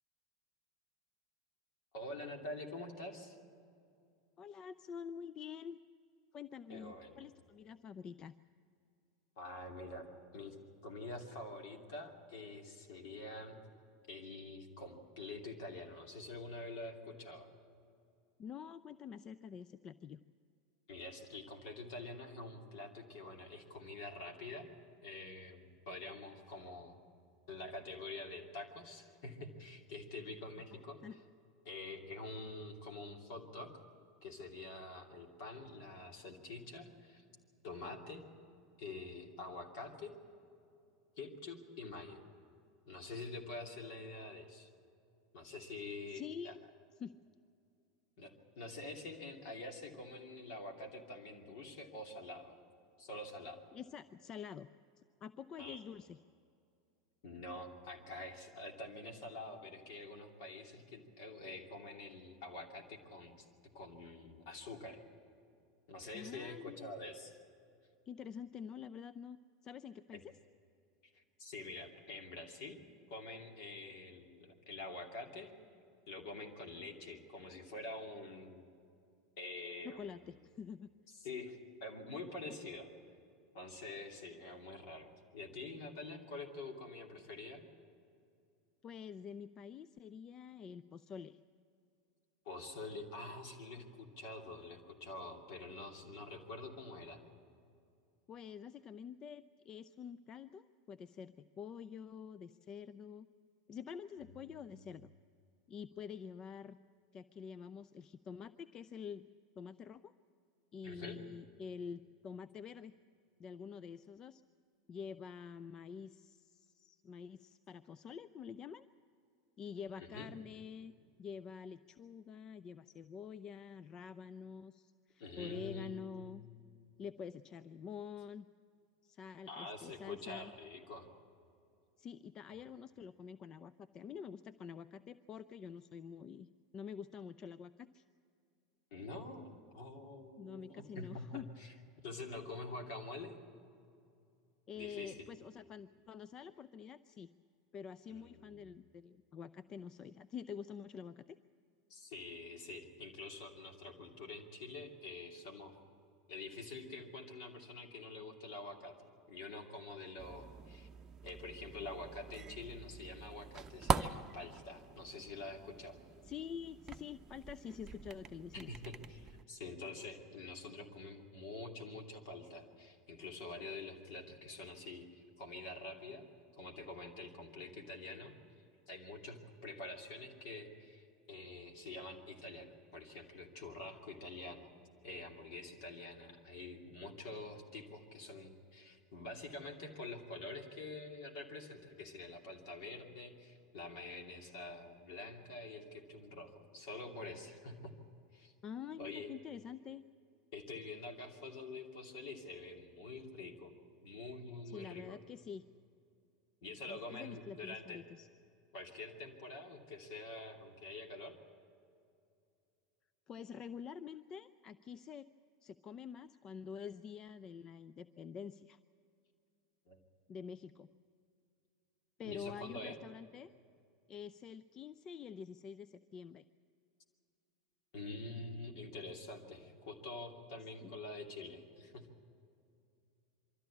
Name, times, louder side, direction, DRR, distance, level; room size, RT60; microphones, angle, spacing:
voice 1, 1.9-3.4 6.7-7.3 9.4-10.1 10.3-10.5 10.8-13.6 14.1-17.5 20.9-24.7 25.0-27.0 27.5-31.0 31.6-33.8 34.2-37.2 37.6-38.3 38.8-40.1 41.2-42.2 42.9-44.7 45.3-46.6 48.2-52.6 53.0-53.6 55.6-55.8 57.2-63.5 63.7-65.0 65.9-67.4 70.1-70.2 71.1-72.8 73.1-75.5 76.1-78.6 79.4-80.2 81.2-82.9 83.5-87.6 92.4-97.2 104.2-104.8 110.8-111.2 120.0-120.3 125.2-126.5 129.5-131.1 138.9-139.5 139.7-143.4 144.7-145.3 148.1-148.6 151.9-155.8 156.3-160.9 161.2-166.0 168.5-176.3 176.6-178.3 178.9-184.7 185.0-197.9 198.3-198.5 199.0-199.3 200.5-203.7 204.0-205.2 206.6-208.0 208.7-211.4 219.9-220.0 222.2-223.0 227.9-232.1, left 2 dB, 65° left, 2 dB, 2.8 m, -47 dB
voice 2, 4.4-5.8 6.3-8.3 18.4-20.2 31.0-31.2 46.1-46.6 47.0-47.1 53.7-54.7 55.2-56.2 66.1-66.9 68.1-69.4 69.6-70.3 79.8-80.9 88.8-91.4 98.3-103.3 103.7-105.1 105.7-106.8 107.1-109.2 109.6-110.1 110.7-112.9 113.4-114.4 114.9-118.9 119.6-120.9 121.2-126.4 127.0-128.5 129.0-130.5 132.0-136.5 136.7-138.0 140.4-141.5 144.7-147.3 147.7-151.4 166.2-168.7 198.6-200.0 204.7-205.6 206.9-208.3 213.3-215.3 215.6-218.8 220.3-220.9 222.2-223.5 224.1-226.4 230.8-230.9, left 7 dB, 35° left, 13 dB, 0.5 m, -48 dB
sound 1, 160.2-169.4, right 6 dB, 25° right, 0.7 m, -43 dB
23.5 x 14.0 x 8.5 m, 2.4 s
hypercardioid pair, 85°, 2 cm